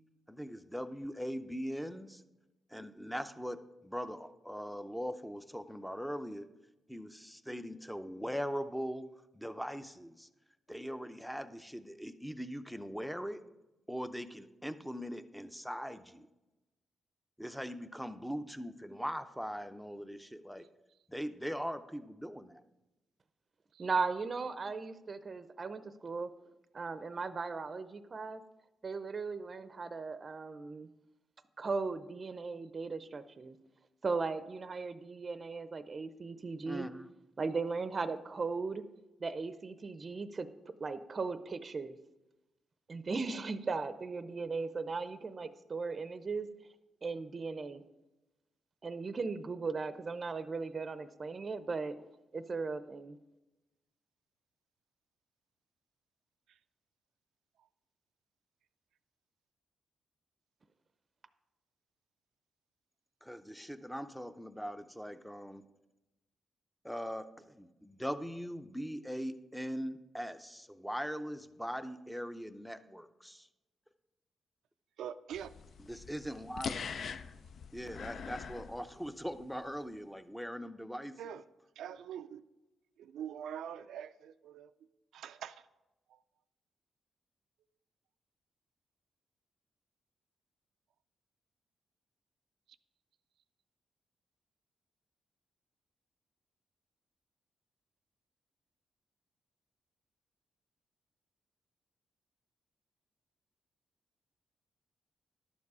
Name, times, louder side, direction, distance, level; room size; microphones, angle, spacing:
voice 1, 0.3-2.2 2.7-6.5 6.9-9.0 9.3-10.3 10.7-13.4 13.9-16.3 17.4-20.6 21.1-22.6 36.7-37.1 63.2-65.6 66.8-73.5 75.9-76.8 77.7-81.1, equal, ahead, 0.6 m, -41 dB
voice 2, 23.8-26.3 26.7-28.4 28.8-30.9 31.6-33.6 34.0-36.9 37.4-38.8 39.2-42.0 42.9-46.5 47.0-47.8 48.8-52.0 52.3-53.2, right 4 dB, 40° right, 0.5 m, -37 dB
voice 3, 75.0-75.5 81.2-81.4 81.8-82.4 83.0-84.7 85.1-85.7 86.1-86.2, right 9 dB, 90° right, 0.3 m, -44 dB
sound 1, 75.3-79.4, left 6 dB, 65° left, 0.4 m, -43 dB
11.5 x 7.1 x 4.9 m
cardioid pair, 85°, 0 cm